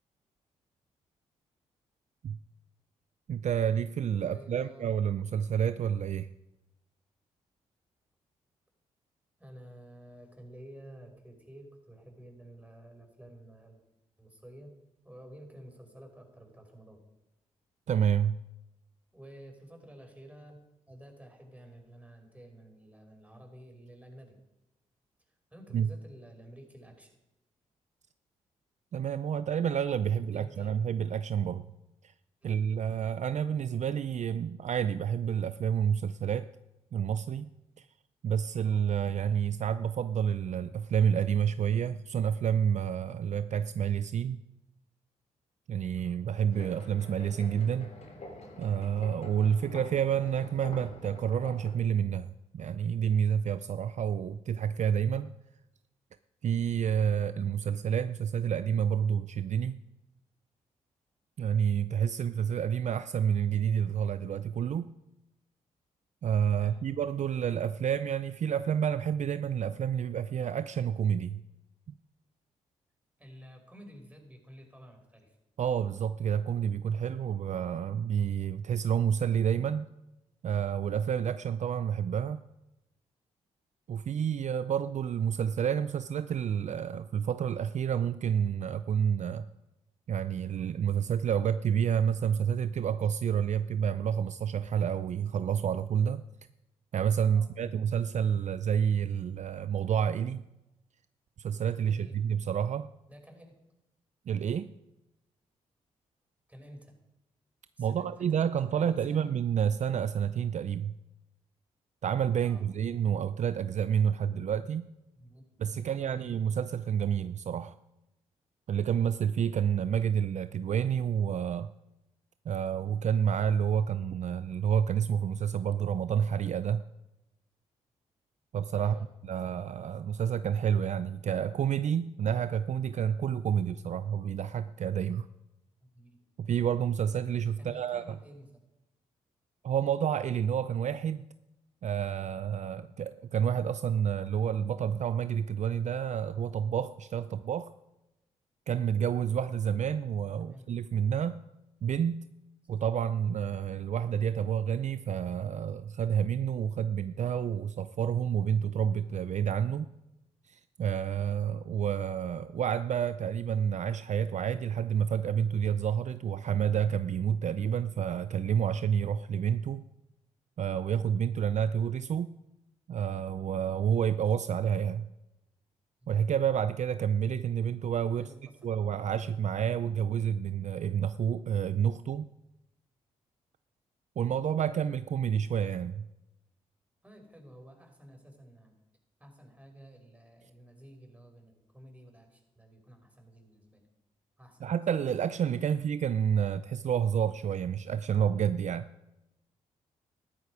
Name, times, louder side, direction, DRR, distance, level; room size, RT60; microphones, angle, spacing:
voice 1, 3.3-6.3 17.9-18.4 25.7-25.9 28.9-31.6 32.0-32.1 32.4-36.5 36.9-37.5 37.8-37.9 38.2-44.4 45.7-47.9 48.6-55.3 56.4-59.8 61.4-64.9 66.2-71.4 75.6-79.9 80.4-82.4 83.9-89.5 90.1-96.2 96.9-100.4 101.4-102.9 104.3-104.7 107.8-110.9 112.0-114.9 115.6-117.8 118.7-121.7 122.5-126.8 128.5-135.3 136.4-138.2 139.6-141.3 141.8-147.7 148.7-151.4 151.8-152.3 152.7-159.9 160.5-169.8 170.6-172.4 172.9-175.1 176.1-178.3 178.6-182.3 184.2-186.1 194.6-198.9, right 8 dB, 55° right, 13 dB, 0.5 m, -29 dB
voice 2, 4.2-4.9 9.4-13.8 14.2-14.7 15.0-17.0 19.1-24.4 25.3-27.1 30.1-30.7 32.4-32.6 62.1-62.2 66.6-66.8 73.2-75.4 97.3-97.5 101.8-102.2 103.1-103.6 106.5-107.0 107.8-108.4 108.7-109.4 112.4-112.6 115.2-116.3 128.8-129.1 135.8-136.2 137.6-138.5 150.4-150.7 176.0-176.1 178.2-178.9 187.0-188.7 189.2-193.9 194.4-194.7, equal, 10° right, 2 dB, 5.7 m, -51 dB
sound 1, 46.5-51.7, left 1 dB, 50° left, 3.7 m, -47 dB
14.0 x 12.0 x 5.0 m, 0.93 s
hypercardioid pair, 45°, 15 cm